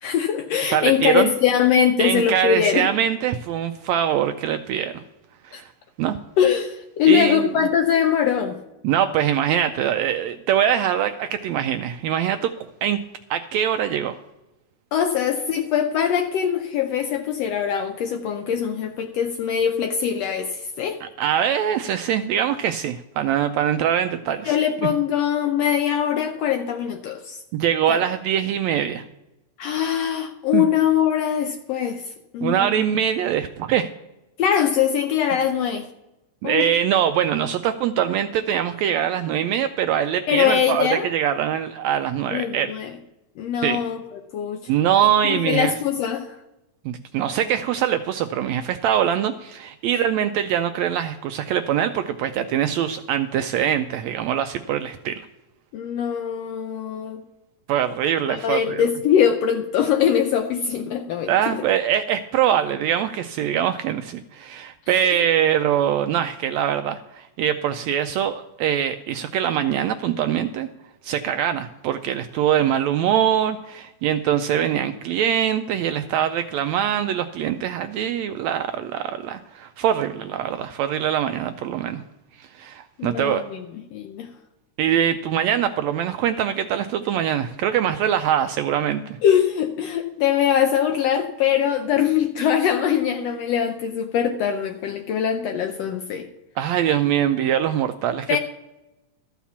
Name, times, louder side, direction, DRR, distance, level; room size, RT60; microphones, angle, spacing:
voice 1, 0.0-2.9 5.5-5.6 6.4-8.6 14.9-21.0 24.4-27.4 27.9-28.0 29.6-32.8 34.4-35.9 36.4-36.7 40.3-41.1 42.3-42.9 43.4-44.7 45.2-46.3 55.7-57.2 58.3-61.6 83.0-84.3 89.2-96.3 98.3-98.4, left 8 dB, 80° left, 6 dB, 1.5 m, -22 dB
voice 2, 0.7-1.3 2.0-5.0 5.4-5.7 6.0-6.2 7.0-7.7 8.8-12.5 12.8-13.0 13.3-14.2 21.0-24.5 24.8-24.9 27.5-29.0 30.5-30.6 32.4-33.9 36.4-42.7 43.6-43.8 44.7-45.7 46.8-55.2 57.7-58.8 61.3-70.7 71.0-82.0 82.4-83.4 84.8-89.2 96.6-98.3, right 10 dB, 80° right, 8 dB, 1.6 m, -23 dB
13.5 x 5.8 x 7.1 m, 0.96 s
omnidirectional pair, 3.5 m